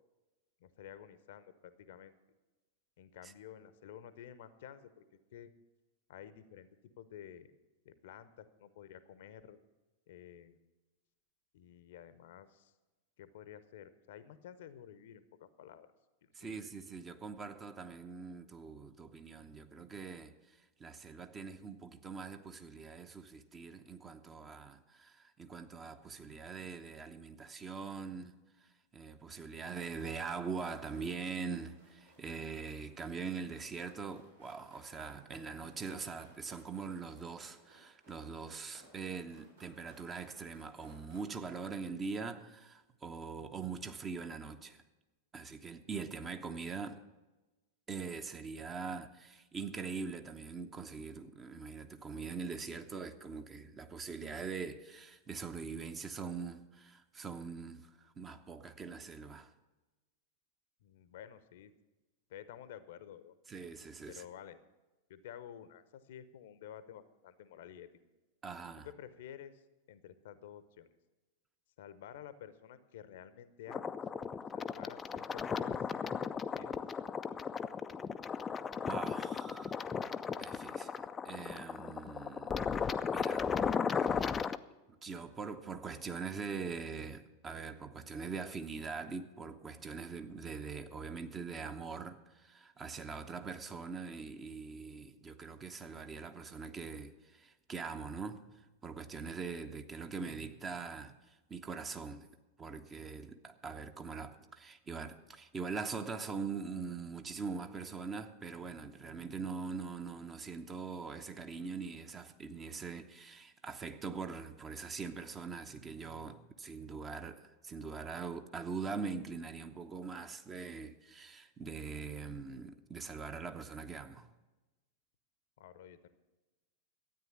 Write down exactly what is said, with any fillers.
no estaría agonizando prácticamente. En cambio, en la selva uno tiene más chances porque es que hay diferentes tipos de, de plantas que uno podría comer eh, y además, ¿qué podría hacer? O sea, hay más chances de sobrevivir, en pocas palabras, pienso Sí, yo. sí, sí, yo comparto también tu, tu opinión. Yo creo que la selva tiene un poquito más de posibilidad de subsistir en cuanto a, en cuanto a posibilidad de, de alimentación, eh, posibilidad de, de agua también. Eh, cambio en el desierto, wow, o sea, en la noche, o sea, son como los dos, los dos eh, temperaturas extremas, o mucho calor en el día o, o mucho frío en la noche. Así que, y el tema de comida eh, sería increíble también conseguir, imagínate, comida en el desierto, es como que las posibilidades de, de sobrevivencia son, son más pocas que en la selva. Mm, Bueno, sí, ustedes estamos de acuerdo, ¿no? Sí, sí, sí, sí. Pero vale, yo te hago una. Esa sí es como un debate bastante moral y ético. ¿Tú qué Ajá. prefieres entre estas dos opciones? ¿Salvar a la persona que realmente amas o salvar a la persona que necesitas? Wow, difícil. Em, mira, yo por, por cuestiones de, a ver, por cuestiones de afinidad y por cuestiones de, de- de, obviamente, de amor hacia la otra persona y, y yo creo que salvaría a la persona que, que amo, ¿no? Por cuestiones de, de qué es lo que me dicta mi corazón. Porque, a ver, como la... Igual, igual las otras son muchísimo más personas, pero bueno, realmente no, no, no, no siento ese cariño ni, esa, ni ese afecto por, por esas cien personas, así que yo sin dudar, sin dudar a, a duda me inclinaría un poco más de, de, mm, de salvar a la persona que amo. Ahora yo también.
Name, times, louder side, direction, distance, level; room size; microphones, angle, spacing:
voice 1, 0.6-2.1 3.0-5.0 5.3-5.5 6.1-7.5 7.8-9.6 10.1-10.6 11.5-12.7 13.2-15.9 16.4-16.6 60.8-61.7 62.3-63.3 64.1-64.6 65.1-67.9 68.8-69.6 69.9-70.9 71.8-73.9 74.3-76.8 125.6-126.1, left 10 dB, 55° left, 0.8 m, -52 dB
voice 2, 16.3-44.8 45.3-47.0 47.9-59.5 63.5-64.2 68.4-68.9 78.8-79.8 80.4-82.6 83.1-83.5 84.2-84.3 84.9-102.3 102.6-124.3, right 5 dB, 20° right, 0.9 m, -43 dB
sound 1, 30.5-41.4, right 1 dB, 75° right, 5.1 m, -63 dB
sound 2, 73.7-84.6, left 6 dB, 20° left, 0.4 m, -36 dB
13.0 x 9.1 x 7.2 m
figure-of-eight pair, 90°, 0 cm